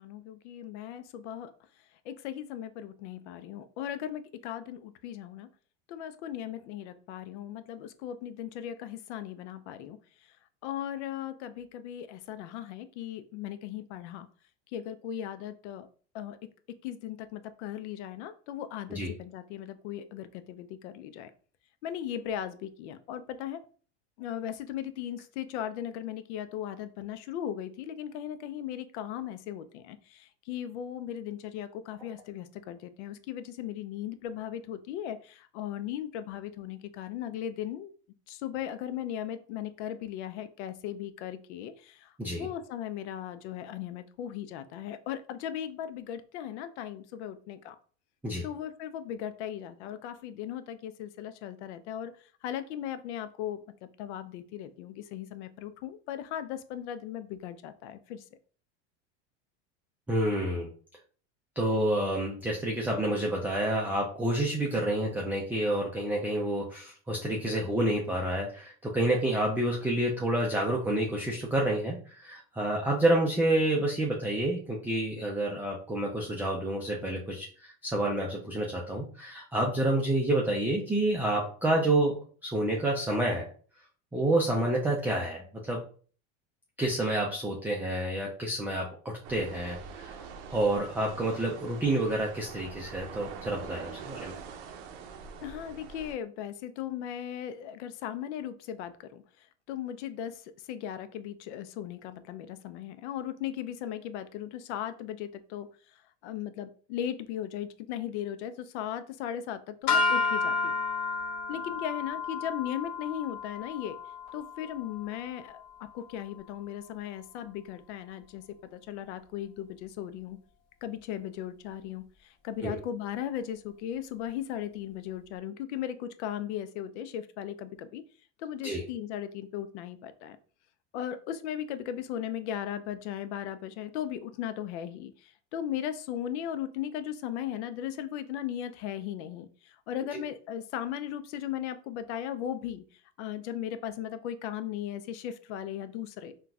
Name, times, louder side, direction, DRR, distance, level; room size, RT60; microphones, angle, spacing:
voice 1, 0.0-1.5 2.1-5.5 5.9-10.0 10.6-14.3 14.7-15.9 16.1-16.4 16.8-21.3 21.8-23.6 24.2-37.9 38.3-47.8 48.4-52.1 52.4-53.6 54.0-58.2 95.4-110.8 111.5-114.0 114.3-118.4 118.7-120.4 120.8-128.0 128.4-130.4 130.9-142.8 143.2-146.3, left 10 dB, 75° left, 11 dB, 0.5 m, -37 dB
voice 2, 60.1-60.7 61.6-83.5 84.1-85.8 86.8-90.1 90.5-94.4 122.6-122.8 128.6-128.8 140.1-140.2, right 1 dB, 5° right, -2 dB, 0.3 m, -29 dB
sound 1, 89.2-96.1, right 6 dB, 65° right, 0.6 m, -44 dB
sound 2, 109.9-116.2, left 4 dB, 55° left, 0.9 m, -32 dB
3.8 x 2.3 x 2.3 m, 0.42 s
supercardioid pair, 125°, 35 cm